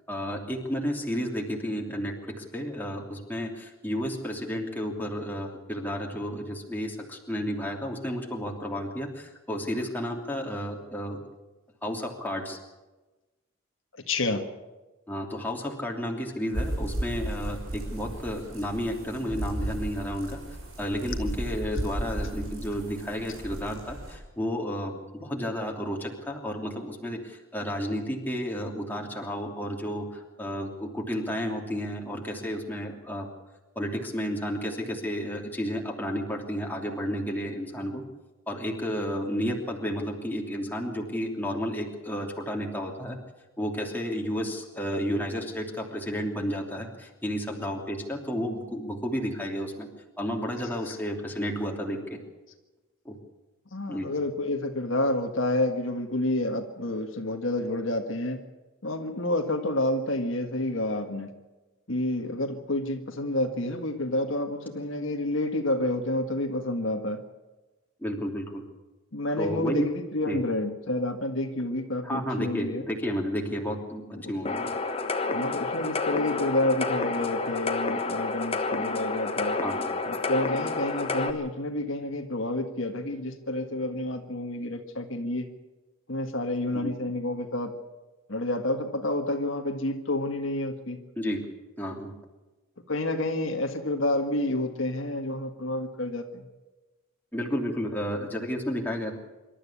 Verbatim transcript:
अ, एक मैंने सीरीज़ देखी थी नेटफ्लिक्स पे अ, उसमें यूएस प्रेसिडेंट के ऊपर अ, किरदार जो जिस भी शख्स ने निभाया था, उसने मुझको बहुत प्रभावित किया और सीरीज़ का नाम था अ अ, हाउस ऑफ कार्ड्स। अच्छा। हाँ, तो हाउस ऑफ कार्ड नाम की सीरीज़ है, उसमें अ, एक बहुत नामी एक्टर है, मुझे नाम ध्यान नहीं आ रहा उनका अ, लेकिन उनके द्वारा जो दिखाया गया किरदार था, वो अ, बहुत ज़्यादा रोचक था और मतलब उसमें अ, राजनीति के अ, उतार-चढ़ाव और जो अ, कु कुटिलताएँ होती हैं और कैसे उसमें अ, पॉलिटिक्स में इंसान कैसे-कैसे अ, चीज़ें अपनानी पड़ती हैं आगे बढ़ने के लिए इंसान को और एक अ, नियत पद पे मतलब कि एक इंसान जो कि नॉर्मल एक अ, छोटा नेता होता है, वो कैसे यूएस अ, यूनाइटेड स्टेट्स का प्रेसिडेंट बन जाता है, इन्हीं सब दाँव-पेच का, तो वो बखू बखूबी दिखाया गया उसमें और मैं बड़ा ज़्यादा उससे फ़ैसिनेट हुआ था देख के। तो हाँ, जी। अगर कोई ऐसा किरदार होता है कि जो बिल्कुल ही आप उससे बहुत ज़्यादा जुड़ जाते हैं, तो हाँ, बिल्कुल वो असर तो डालता ही है, सही कहा आपने कि अगर कोई चीज़ पसंद आती है ना, कोई किरदार तो आप उससे कहीं न कहीं रिलेट ही कर रहे होते हैं और तभी पसंद आता है। बिल्कुल, बिल्कुल। मैंने तो एक मूवी वही देखी थी थ्री जी। हंड्रेड शायद आपने देखी होगी, काफ़ी हाँ, हाँ, अच्छी देखिए मूवी है। देखी है मैंने, देखी है, बहुत अच्छी मूवी है। हाँ, तो उसमें जिस तरह के किरदार दिखाए गए थे, जिस तरह का उसको दिखाया गया था, हाँ, वो कहीं न कहीं न कहीं उसने भी कहीं न कहीं प्रभावित किया था कि जिस तरह से वो अपनी मातृभूमि की रक्षा के लिए इतने सारे यूनानी जी, सैनिकों के साथ लड़ जाता है। उसे पता होता है कि वहाँ पे जीत तो होनी नहीं है उसकी। जी। हाँ, हाँ। तो कहीं न कहीं ऐसे किरदार भी होते हैं जो हमें प्रभावित कर जाते हैं। बिल्कुल, बिल्कुल अ, जैसा कि उसमें दिखाया गया था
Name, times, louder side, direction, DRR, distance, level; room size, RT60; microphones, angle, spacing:
voice 1, 0.1-11.2 11.8-12.6 15.1-20.4 20.8-33.3 33.7-38.0 38.5-43.2 43.6-49.9 50.2-52.2 53.0-53.2 53.9-54.1 68.0-68.6 69.4-69.9 70.2-70.4 72.0-74.7 79.6-79.9 86.8-86.9 91.2-91.4 91.8-92.1 97.3-99.1, equal, 10° left, 0 dB, 3.0 m, -32 dB
voice 2, 13.9-14.4 53.7-58.4 58.8-61.3 61.9-67.2 69.1-72.9 74.2-74.3 75.3-79.6 80.0-85.5 86.1-87.7 88.3-91.0 92.9-96.5, left 1 dB, 60° left, 5 dB, 1.8 m, -29 dB
sound 1, 16.5-24.2, right 1 dB, 75° right, 7.0 m, -34 dB
sound 2, 74.5-81.3, left 3 dB, 25° left, 1.3 m, -29 dB
26.0 x 12.5 x 8.4 m, 1.1 s
head